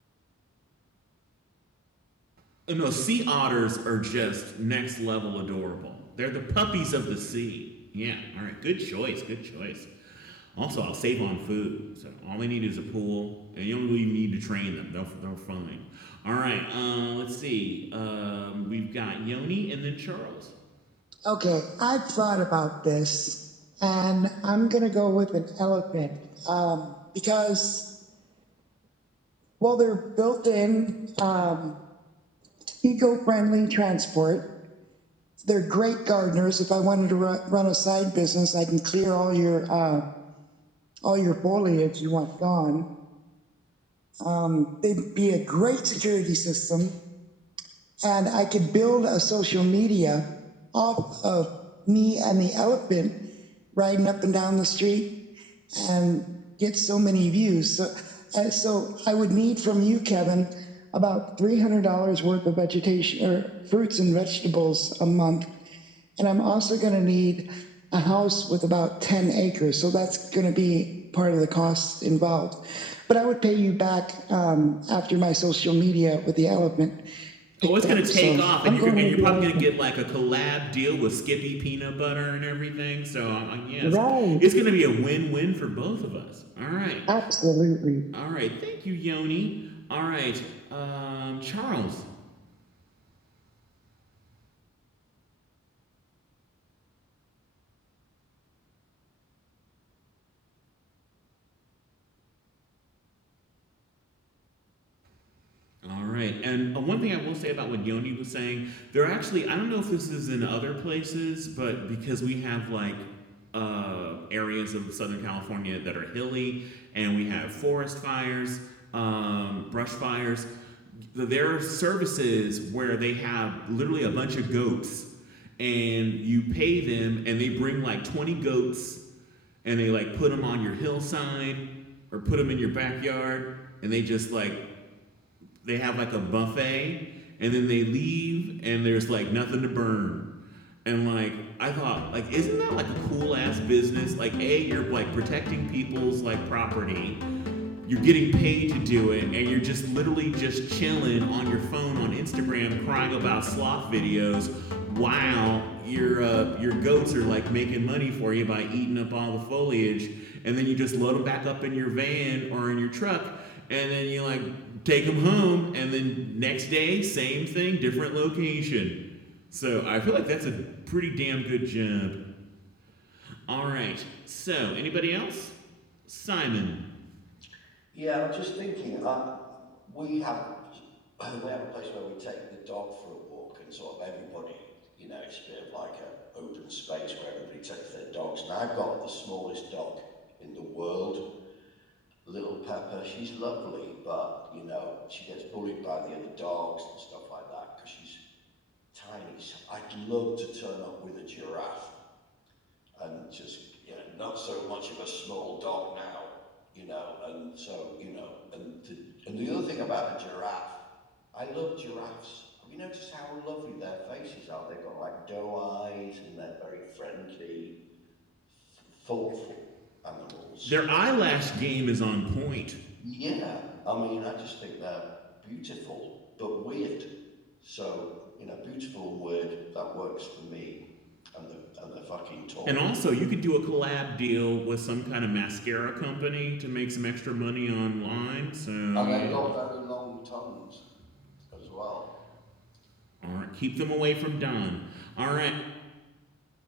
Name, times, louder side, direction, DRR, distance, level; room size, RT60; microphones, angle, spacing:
voice 1, 2.7-7.6 7.9-9.7 10.1-11.8 12.0-13.3 13.6-20.4 77.6-83.9 84.4-86.3 86.6-87.0 88.1-89.5 89.9-92.0 105.8-112.9 113.5-118.6 118.9-125.0 125.6-129.0 129.6-131.6 132.1-133.5 133.8-134.6 135.6-137.0 137.4-140.2 140.9-141.3 141.6-147.5 147.8-168.9 169.5-172.1 173.2-175.5 176.1-176.8 220.6-222.8 232.7-239.3 243.2-245.5, right 2 dB, 45° right, 3 dB, 1.2 m, -27 dB
voice 2, 21.2-23.4 23.8-26.1 26.4-26.9 27.2-27.8 29.6-31.8 32.8-34.4 35.4-40.1 41.0-42.9 44.2-47.0 48.0-50.3 50.7-51.5 51.9-53.1 53.8-55.0 55.4-56.2 56.6-67.7 67.9-70.9 71.1-77.4 77.8-79.7 83.8-84.4 87.1-88.0, right 2 dB, 25° right, 7 dB, 0.5 m, -24 dB
sound 1, 142.0-158.0, left 1 dB, 70° left, 1.5 m, -34 dB
voice 3, 177.9-179.6 179.9-180.4 180.7-180.8 181.2-184.6 185.0-189.9 190.4-191.2 192.3-198.2 198.9-201.9 202.9-203.6 203.8-206.3 206.7-209.0 209.2-210.8 211.3-217.7 218.7-219.5 220.0-220.7 223.0-225.0 225.4-226.1 226.4-226.9 227.6-228.1 228.4-230.7 231.3-232.8 238.9-240.8 241.5-242.0, equal, 25° left, -3 dB, 6.6 m, -37 dB
18.5 x 11.5 x 6.2 m, 1.2 s
head